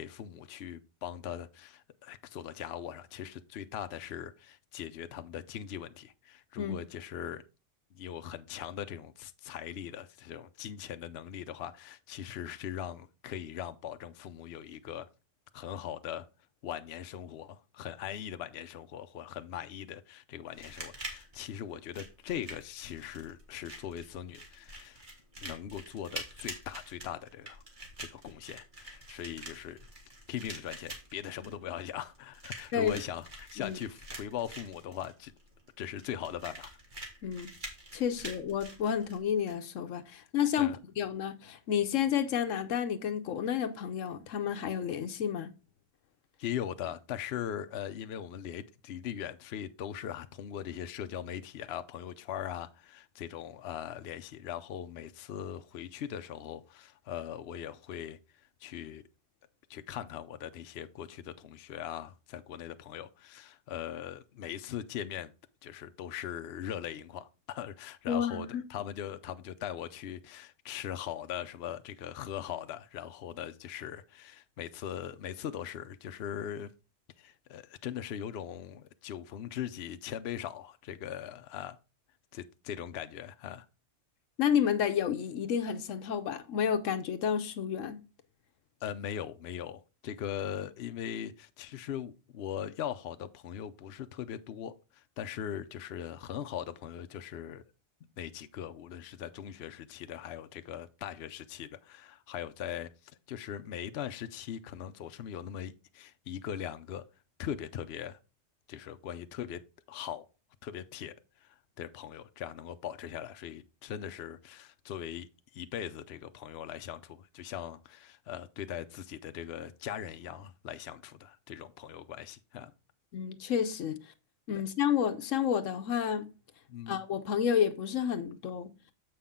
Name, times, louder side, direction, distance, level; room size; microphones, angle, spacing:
voice 1, 0.0-7.4 7.9-15.1 15.5-16.3 16.6-25.0 25.4-27.6 28.0-29.8 30.3-35.3 35.8-36.8 40.6-40.8 46.4-58.2 58.6-59.0 59.7-65.3 65.6-76.7 77.2-81.8 82.3-83.7 88.8-97.6 98.2-107.1 107.4-108.2 108.7-109.6 109.9-110.2 110.6-111.1 111.4-122.7 126.7-127.0, left 10 dB, 65° left, 0.8 m, -40 dB
sound 1, 20.5-39.5, right 1 dB, 40° right, 1.9 m, -46 dB
voice 2, 37.2-37.5 37.9-40.7 41.0-45.5 68.1-68.6 84.4-88.0 123.1-124.0 124.5-126.3 126.9-128.7, left 8 dB, 85° left, 1.1 m, -30 dB
7.6 x 5.7 x 3.6 m
omnidirectional pair, 1.3 m